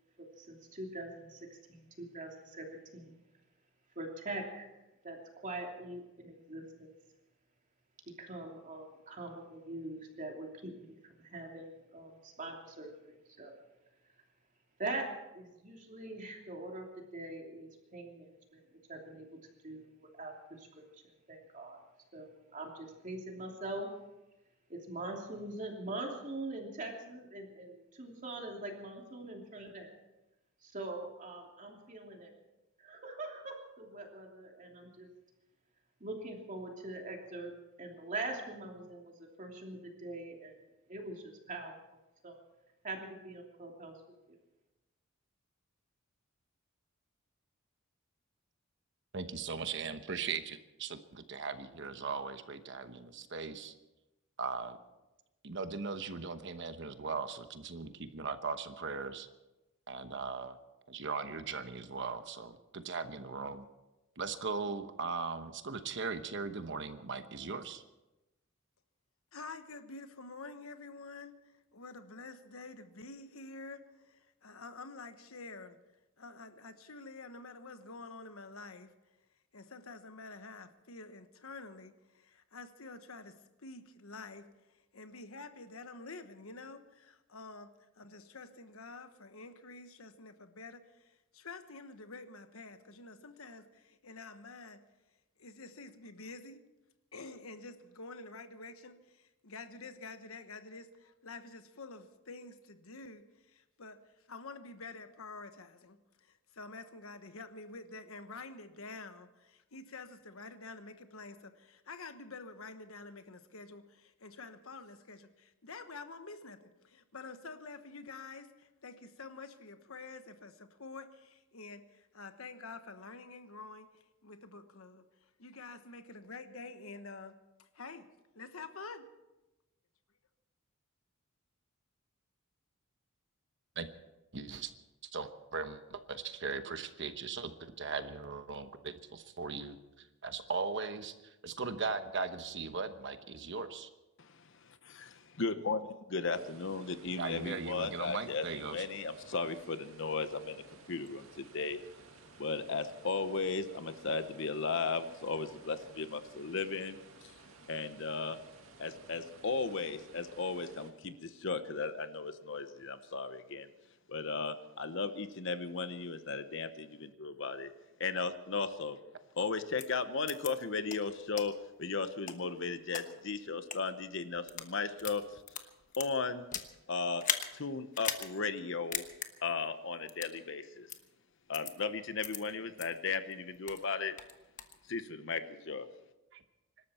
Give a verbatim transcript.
since two thousand sixteen, two thousand seventeen for tech that's quietly in existence become um, commonly used that would keep me from having um, spinal surgery. So that is usually the order of the day is pain management, which I've been able to do without prescription, thank God. So I'm just pacing myself. It's monsoon, monsoon in Texas and, and Tucson is like monsoon in Trinidad. So um, I'm feeling it, the wet weather, and I'm just looking forward to the excerpt. And the last room I was in was the first room of the day, and it was just powerful. So happy to be on Clubhouse with you. Thank you so much, Ann. Appreciate you. So good to have you here as always. Great to have you in the space. Uh, you know, didn't know that you were doing pain management as well. So continue to keep you in our thoughts and prayers, and uh, as you're on your journey as well. So good to have you in the room. Let's go. Um, let's go to Terry. Terry, good morning. Mike is yours. Hi, good beautiful morning, everyone. What a blessed day to be here. Uh, I'm like Sharon. I, I, I truly am, no matter what's going on in my life, and sometimes no matter how I feel internally, I still try to speak life and be happy that I'm living, you know? Um, I'm just trusting God for increase, trusting Him for better, trusting Him to direct my path. Because, you know, sometimes in our mind, it just seems to be busy and just going in the right direction. Got to do this, got to do that, got to do this. Life is just full of things to do. But I want to be better at prioritizing. So I'm asking God to help me with that and writing it down. He tells us to write it down and make it plain. So I got to do better with writing it down and making a schedule and trying to follow that schedule. That way I won't miss nothing. But I'm so glad for you guys. Thank you so much for your prayers and for support. And uh, thank God for learning and growing with the book club. You guys make it a great day. And uh, hey, let's have fun. Thank you so very much, Terry. Appreciate you. So good to have you in the room. Grateful for you as always. Let's go to Guy. Guy, good to see you, bud. Mike is yours. Good morning, good afternoon, good evening, Guy, there you everyone. Get on mic. There you go. I'm sorry for the noise. I'm in the computer room today. But as always, I'm excited to be alive. It's always a blessing to be amongst the living. And uh, as as always, as always, I'm going to keep this short because I, I know it's noisy. I'm sorry again. But uh, I love each and every one of you. It's not a damn thing you can do about it. And, uh, and also, always check out Morning Coffee Radio Show with yours truly, Motivated Jazz D Show, starring D J Nelson the Maestro on uh, Tune Up Radio uh, on a daily basis. Uh, love each and every one of you. It's not a damn thing you can do about it. See you, the mic is yours.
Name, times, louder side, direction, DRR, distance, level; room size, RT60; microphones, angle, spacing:
voice 1, 0.2-3.2 3.9-4.7 5.0-5.2 5.4-6.9 8.2-13.5 14.8-15.0 15.3-16.9 17.1-18.6 18.9-19.3 19.6-21.8 22.1-23.9 24.7-29.9 30.6-32.3 32.8-35.1 36.0-37.5 37.8-39.1 39.4-40.5 40.9-41.7 42.2-42.4 42.8-43.9, right 2 dB, 40° right, 1 dB, 2.9 m, -43 dB
voice 2, 49.1-53.7 54.4-54.8 55.4-59.3 59.9-60.6 60.9-63.6 64.2-67.8 133.8-133.9 134.3-134.7 135.1-143.9 147.1-148.9 186.3-186.4, right 4 dB, 60° right, 9 dB, 1.0 m, -39 dB
voice 3, 69.3-75.8 76.2-78.9 79.5-83.3 83.6-94.8 95.4-96.6 97.1-104.0 104.3-125.0 125.4-128.1 128.3-129.1, left 3 dB, 85° left, 9 dB, 1.2 m, -48 dB
voice 4, 144.8-150.6 150.9-151.3 151.5-151.8 152.4-157.0 157.7-158.4 158.8-163.7 164.1-167.7 168.0-169.0 169.4-171.5 171.8-175.4 176.0-176.4 176.9-177.2 177.5-179.0 179.4-180.9 181.5-184.2 184.9-185.9, left 4 dB, 65° left, 11 dB, 0.9 m, -35 dB
sound 1, 146.3-160.9, right 3 dB, 85° right, 2.0 m, -57 dB
sound 2, 169.8-169.9 170.3-170.5 170.9-171.0 171.4-171.5 172.0-173.0 173.6-173.8 174.3-174.7 175.0-176.7 177.2-177.5 177.9-178.3 178.6-178.7 178.9-179.3 180.1-180.4 180.9-181.0 181.5-181.7 182.2-182.4 182.8-182.9 183.3-183.8 184.2-184.7, left 8 dB, 40° left, 1.1 m, -37 dB
25.0 x 12.5 x 4.4 m, 1.0 s
head